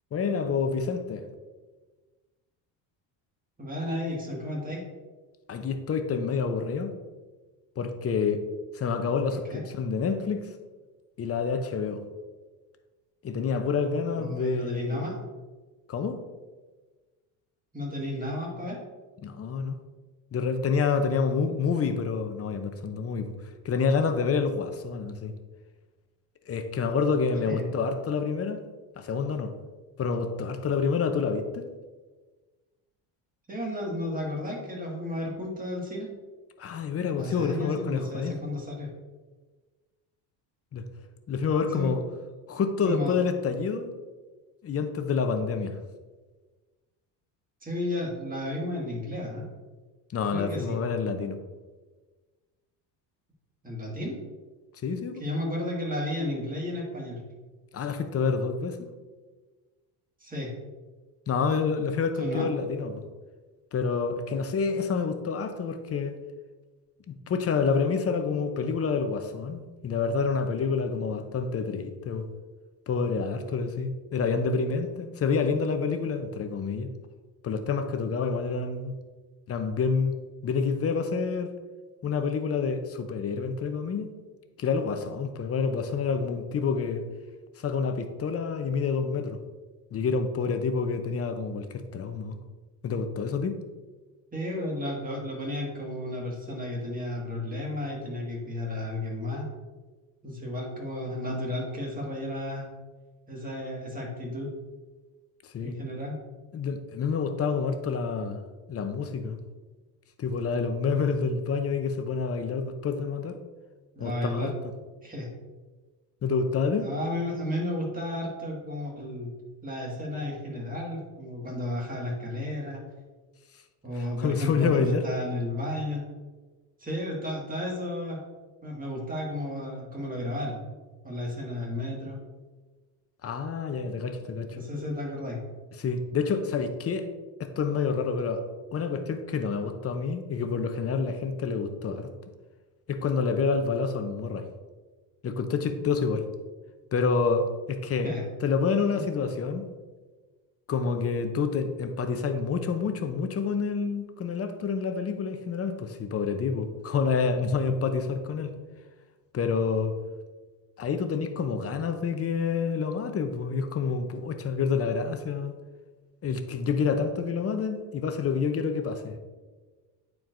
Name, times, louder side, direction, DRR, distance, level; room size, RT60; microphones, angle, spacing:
voice 1, 0.1-1.2 5.5-6.9 7.8-8.5 8.7-10.5 11.2-12.0 13.2-15.0 15.9-16.2 19.2-19.8 20.3-23.3 23.6-25.3 26.5-28.6 29.0-29.5 30.0-31.7 36.6-38.3 40.7-40.8 41.3-42.0 42.5-43.9 44.6-45.7 50.1-51.4 54.8-55.2 57.7-58.8 61.3-63.0 63.7-66.2 67.1-72.3 72.9-76.9 77.4-78.9 79.5-80.1 80.4-81.5 82.0-84.1 84.6-87.1 87.6-89.4 89.9-92.4 92.8-93.6 105.5-105.8 106.5-108.4 108.7-109.4 110.2-113.4 114.0-114.5 116.2-116.9 124.0-125.1 133.2-134.6 135.8-137.1 137.4-138.5 138.7-142.1 142.9-144.4 145.2-146.3 146.9-148.1 148.4-149.7 150.7-158.5 159.3-160.0 160.8-165.5 166.2-169.2, left 5 dB, 30° left, 8 dB, 0.6 m, -28 dB
voice 2, 3.6-4.8 9.3-9.6 14.2-15.1 17.7-18.8 27.5-27.7 33.5-36.1 37.2-38.9 41.7-41.9 42.8-43.1 47.6-49.5 50.3-50.8 53.6-54.2 55.2-57.2 60.2-60.5 62.2-62.5 94.3-99.5 100.2-102.7 103.3-104.5 105.6-106.2 113.9-114.5 115.0-115.3 116.8-119.3 119.6-122.8 123.8-126.0 126.8-128.2 128.6-130.6 131.0-132.2 134.6-135.4 148.0-148.2 148.9-149.0, left 1 dB, 20° right, -2 dB, 1.8 m, -33 dB
9.1 x 4.6 x 2.6 m, 1.3 s
cardioid pair, 105°, 46 cm